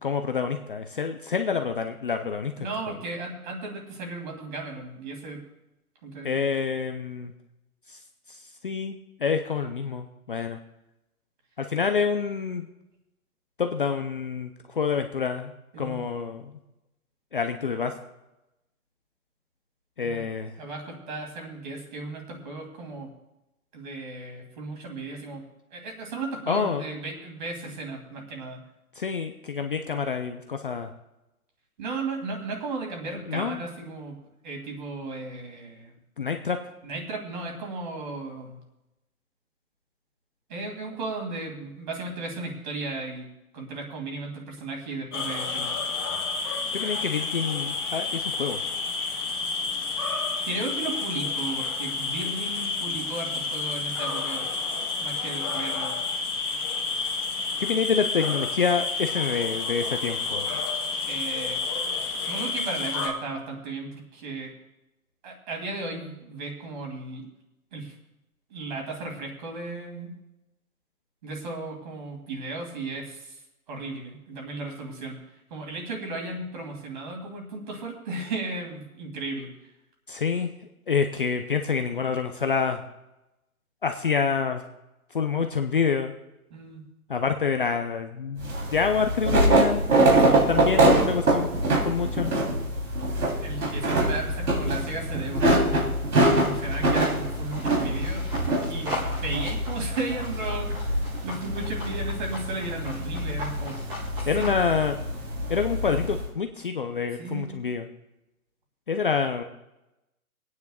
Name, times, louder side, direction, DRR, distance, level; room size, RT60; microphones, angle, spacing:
voice 1, 0.0-2.7 6.2-7.3 7.9-8.0 8.6-10.6 11.6-12.7 13.6-15.5 15.8-16.5 17.3-17.9 20.0-20.5 26.5-26.8 29.0-30.9 33.3-33.6 36.2-36.6 46.7-48.6 57.6-60.6 80.1-80.5 80.9-82.8 83.8-84.6 85.1-86.1 87.1-89.8 90.5-91.5 91.8-92.3 104.3-105.0 105.5-107.9 108.9-109.4, left 6 dB, 40° left, 5 dB, 0.6 m, -27 dB
voice 2, 2.6-5.4 6.0-6.5 15.7-16.0 20.0-20.3 20.6-23.1 23.7-25.4 25.7-28.6 31.8-34.1 34.4-35.9 36.8-38.6 40.5-43.3 43.5-45.8 50.5-54.5 55.0-55.9 61.0-61.6 62.2-64.5 65.2-67.3 67.7-67.9 68.5-70.1 71.2-73.4 73.7-75.2 75.5-79.5 86.5-86.8 93.4-95.9 96.3-98.2 98.7-103.8 104.4-104.5 107.2-107.5, right 3 dB, 30° right, 2 dB, 2.5 m, -35 dB
sound 1, 45.1-63.1, left 4 dB, 15° left, 0.9 m, -30 dB
sound 2, 88.4-106.2, right 1 dB, 85° right, 3.5 m, -24 dB
sound 3, 96.2-104.5, left 1 dB, 10° right, 1.7 m, -40 dB
26.5 x 9.5 x 2.4 m, 0.93 s
hypercardioid pair, 165°, 44 cm